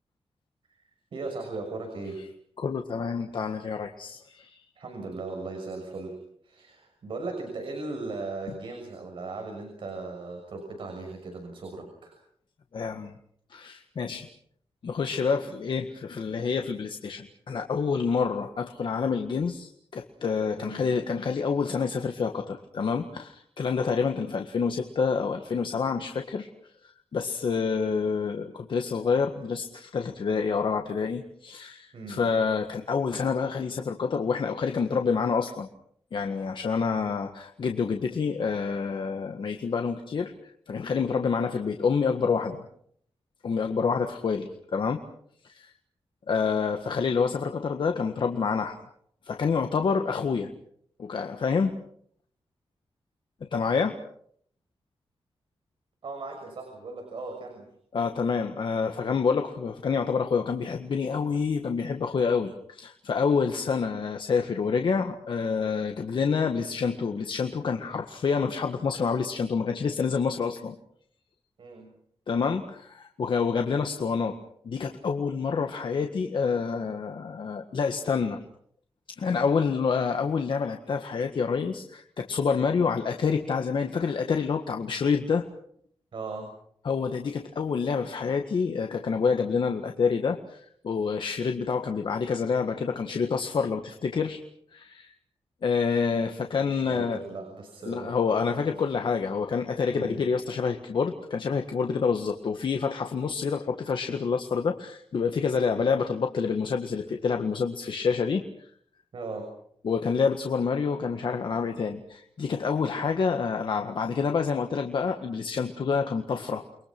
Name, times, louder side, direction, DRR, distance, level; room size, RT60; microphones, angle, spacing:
voice 1, 1.1-2.2 4.8-6.2 6.4-12.2 20.6-20.9 31.9-32.2 56.0-57.7 71.6-71.9 86.1-86.5 96.6-98.2 98.5-98.9 99.9-100.2 105.7-105.8 109.1-109.5, right 3 dB, 65° right, 3 dB, 6.3 m, -38 dB
voice 2, 2.6-4.6 12.7-13.1 13.5-14.3 14.8-26.5 27.1-35.7 36.1-40.3 40.7-42.6 43.4-45.0 45.4-45.7 46.3-48.7 49.2-50.5 51.0-51.8 53.5-53.9 57.9-70.7 72.3-74.3 74.6-78.4 79.2-85.4 86.8-94.4 94.7-95.1 95.6-97.2 97.8-108.4 109.8-116.6, left 5 dB, 55° left, 4 dB, 1.7 m, -27 dB
30.0 x 23.0 x 6.1 m, 0.66 s
wide cardioid pair, 160°, 10 cm